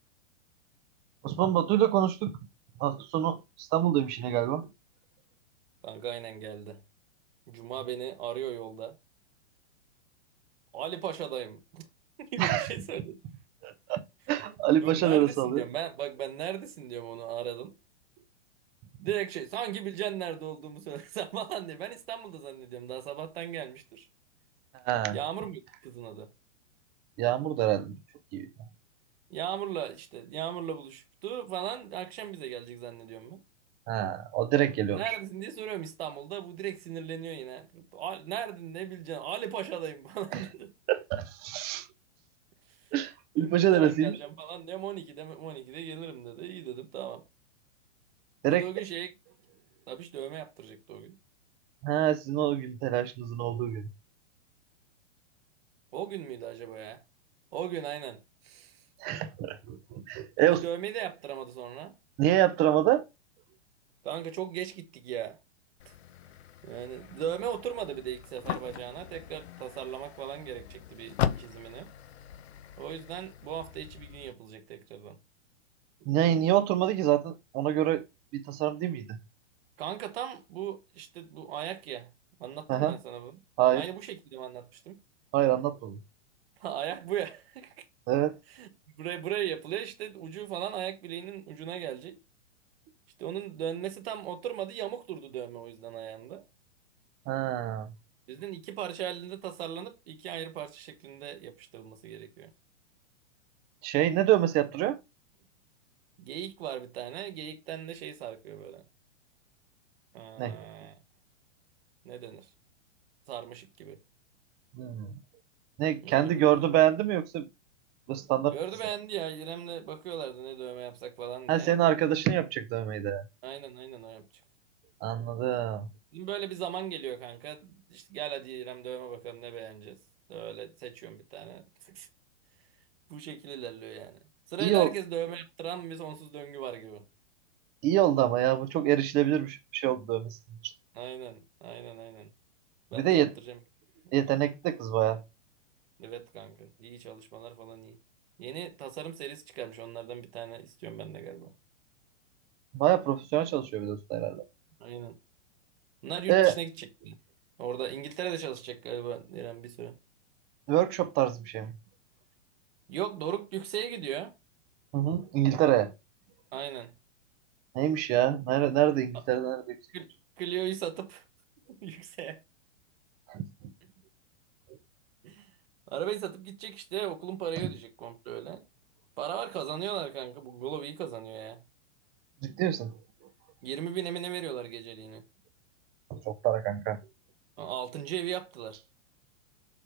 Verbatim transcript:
Osman Batu'yla konuştuk. Hafta sonu İstanbul'daymış yine galiba. Kanka aynen geldi. Cuma beni arıyor yolda. Ali Paşa'dayım. Gibi bir şey söyledi. Ali Yok Paşa neresi neredesin alıyor? diyorum. Ben, bak ben neredesin diyorum, onu aradım. Direkt şey, sanki bileceksin nerede olduğumu söylesem falan diye. Ben İstanbul'da zannediyorum. Daha sabahtan gelmiştir. He. Yağmur mu kızın adı? Yağmur da herhalde. Çok iyi. Yağmur'la işte Yağmur'la buluştu falan. Akşam bize gelecek zannediyorum ben. He. O direkt geliyormuş. Neredesin diye soruyorum İstanbul'da. Bu direkt sinirleniyor yine. "Al- Nerede ne bileceksin? Ali Paşa'dayım falan dedi. Ali Ne Paşa zaman neresiymiş? geleceğim falan diyorum. on ikide mi- on ikide gelirim dedi. İyi dedim, tamam. Bir de o Direkt. gün şey, tabii işte dövme yaptıracaktı o gün. He, sizin o gün telaşınızın olduğu gün. O gün müydü acaba ya? O gün aynen. E, O Os- dövmeyi de yaptıramadı sonra. niye yaptıramadı? Kanka çok geç gittik ya. Yani dövme oturmadı bir de ilk sefer bacağına. Tekrar tasarlamak falan gerekecekti bir çizimini. O yüzden bu hafta içi bir gün yapılacak tekrardan. Ne, niye oturmadı ki zaten? Ona göre bir tasarım değil miydi? Kanka tam bu işte bu ayak ya. Anlattım ben Aha. sana bunu. Hayır. Aynı bu şekilde mi anlatmıştım? Hayır, anlatmadım. Ayak bu ya. Evet. Buraya buraya yapılıyor, işte ucu falan ayak bileğinin ucuna gelecek. İşte onun dönmesi tam oturmadı, yamuk durdu dövme o yüzden ayağında. Ha. Bizden iki parça halinde tasarlanıp iki ayrı parça şeklinde yapıştırılması gerekiyor. Şey, ne dövmesi yaptırıyor? Geyik var bir tane. Geyikten de şey sarkıyor böyle. Ne? Aa, ne denir? Sarmaşık gibi. Hmm. Ne, kendi Hmm. gördü beğendi mi yoksa bu standart Gördü mı? beğendi ya. İrem'le bakıyorlardı ne dövme yapsak falan Ha, senin diye. arkadaşın yapacak dövmeyi de. Aynen aynen o yapacak. Anladım. Bizim böyle bir zaman geliyor kanka. İşte gel hadi İrem dövme bakalım ne beğeneceğiz. Öyle seçiyorum bir tane. Bu şekilde ilerliyor yani. İyi Sırayla ol, herkes dövme yaptıran bir sonsuz döngü var gibi. iyi oldu ama ya, bu çok erişilebilir bir bir şey oldu dövmesi için. Aynen aynen aynen. Bir de Ben de yet- yaptıracağım. yetenekli de kız baya. Evet kanka. İyi çalışmalar falan iyi. Yeni tasarım serisi çıkarmış. Onlardan bir tane istiyorum ben de galiba. Baya profesyonel çalışıyor bir de usta herhalde. Aynen. Bunlar yurt dışına E, gidecek. Orada İngiltere'de çalışacak galiba İrem bir süre. workshop tarzı bir şey mi? Yok, Doruk yükseğe gidiyor. Hı hı. İngiltere. Aynen. Neymiş ya? Nerede, nerede İngiltere, nerede yüksek? Cl- Clio'yu satıp yükseğe. Arabayı satıp gidecek işte. Okulun parayı ödeyecek komple öyle. Para var, kazanıyorlar kanka. Bu Glovo iyi kazanıyor ya. Ciddi misin? yirmi bin emine veriyorlar geceliğini. Çok para kanka. Altıncı evi yaptılar.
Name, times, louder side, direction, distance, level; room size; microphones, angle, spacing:
voice 1, 1.2-2.4 2.8-3.4 3.7-4.7 12.4-12.7 13.6-15.6 24.9-25.2 27.2-28.0 28.3-28.5 33.9-35.0 40.3-40.4 40.9-41.9 42.9-44.2 48.4-48.7 51.8-53.9 59.0-60.6 62.2-63.0 76.1-78.0 78.3-79.2 82.7-83.0 83.6-83.8 85.3-86.0 88.1-88.4 97.3-97.9 103.8-105.0 110.4-110.6 114.8-115.2 115.8-117.5 118.1-118.6 121.5-123.2 125.0-125.9 134.6-134.9 137.8-140.4 140.6-140.7 142.9-143.3 144.1-145.2 152.7-154.4 156.3-156.5 160.7-161.7 164.9-165.9 167.7-169.8 173.3-173.4 182.4-182.9 186.1-187.0, right 13 dB, 25° right, 0.6 m, -26 dB
voice 2, 5.8-6.8 7.5-9.0 10.7-11.9 12.2-13.2 14.8-17.8 19.0-24.1 25.1-26.3 29.3-33.4 34.9-40.7 43.4-47.2 48.4-49.1 49.9-51.2 55.9-57.0 57.5-58.8 60.4-61.9 64.0-65.4 66.6-71.9 72.8-75.2 79.8-82.1 82.4-83.4 83.7-85.0 86.6-87.9 88.5-92.2 93.2-96.4 98.3-102.5 106.2-108.9 110.1-111.0 112.0-112.5 113.3-114.0 116.0-116.7 118.5-121.8 123.4-124.3 126.1-130.0 130.3-132.1 133.1-134.2 134.5-137.0 140.9-142.3 142.9-143.6 144.0-144.1 146.0-148.0 148.4-151.5 154.8-155.2 156.0-157.2 157.6-160.0 162.9-164.3 166.5-166.9 169.1-169.2 169.9-170.1 170.4-171.2 171.7-172.4 175.2-175.5 175.9-178.7 179.2-181.6 183.6-185.2 187.6-188.8, right 10 dB, 55° right, 1.2 m, -38 dB
sound 1, 65.8-74.3, left 10 dB, 60° left, 0.7 m, -39 dB
7.0 x 3.2 x 4.4 m
hypercardioid pair, 115°, 37 cm